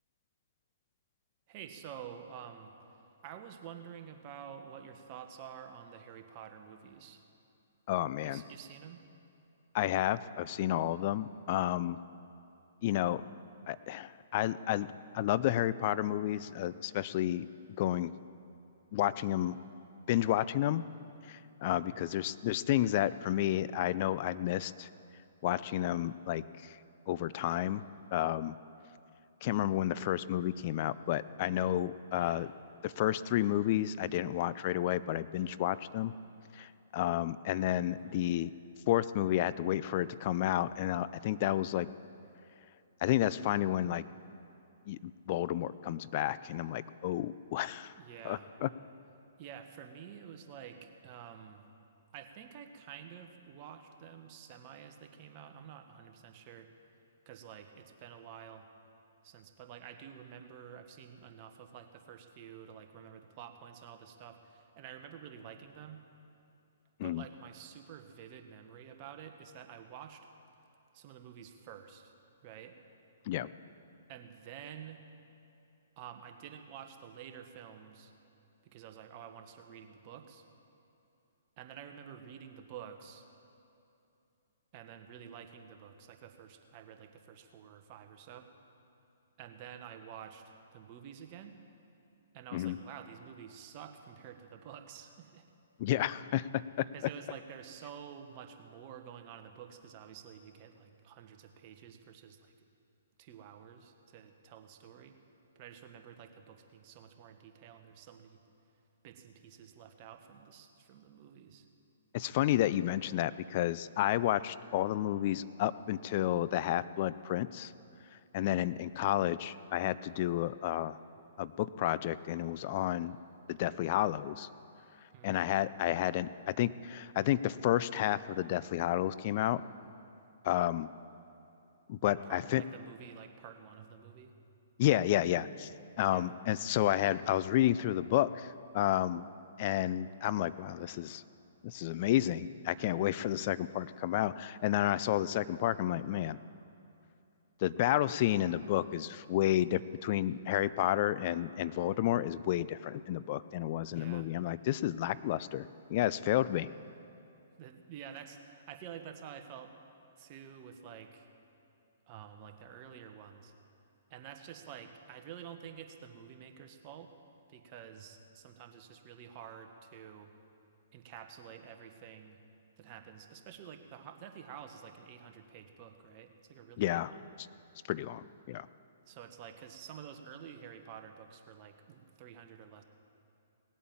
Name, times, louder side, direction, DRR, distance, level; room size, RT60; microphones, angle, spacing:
voice 1, 1.5-2.7 3.2-7.2 8.2-9.0 21.7-22.1 32.1-32.5 37.9-38.3 48.0-48.5 49.4-51.6 52.1-56.7 57.2-58.6 59.2-66.0 67.0-70.3 70.9-72.1 72.4-72.8 74.1-75.0 76.0-78.1 78.6-80.4 81.6-83.3 84.7-88.5 89.4-91.5 92.3-95.5 96.9-102.5 103.2-105.1 105.5-108.4 109.0-111.7 125.1-125.4 132.0-134.3 136.1-136.3 153.9-154.3 157.6-159.7 160.2-161.3 162.1-163.5 164.1-167.1 167.5-170.3 170.9-172.4 172.8-177.2 179.1-182.8, right 8 dB, 40° right, 6 dB, 1.3 m, -49 dB
voice 2, 7.9-8.4 9.7-12.0 12.8-13.2 13.7-17.5 17.8-18.1 18.9-19.6 20.1-20.8 21.3-24.9 25.4-26.8 27.1-27.9 28.1-28.6 29.4-32.5 32.8-36.1 36.5-38.5 38.9-41.9 43.0-44.0 44.9-47.9 48.2-48.7 67.0-67.2 73.3-73.5 92.5-92.8 95.8-96.9 112.1-117.7 118.3-121.0 121.4-123.2 123.5-124.5 125.2-129.6 130.4-130.9 131.9-132.6 134.8-135.7 136.0-139.3 139.6-141.2 141.6-146.4 147.6-156.7 176.8-177.1 177.9-178.7, left 13 dB, 45° left, 16 dB, 0.4 m, -31 dB
18.5 x 8.6 x 7.3 m, 2.8 s
hypercardioid pair, 125°, 0 cm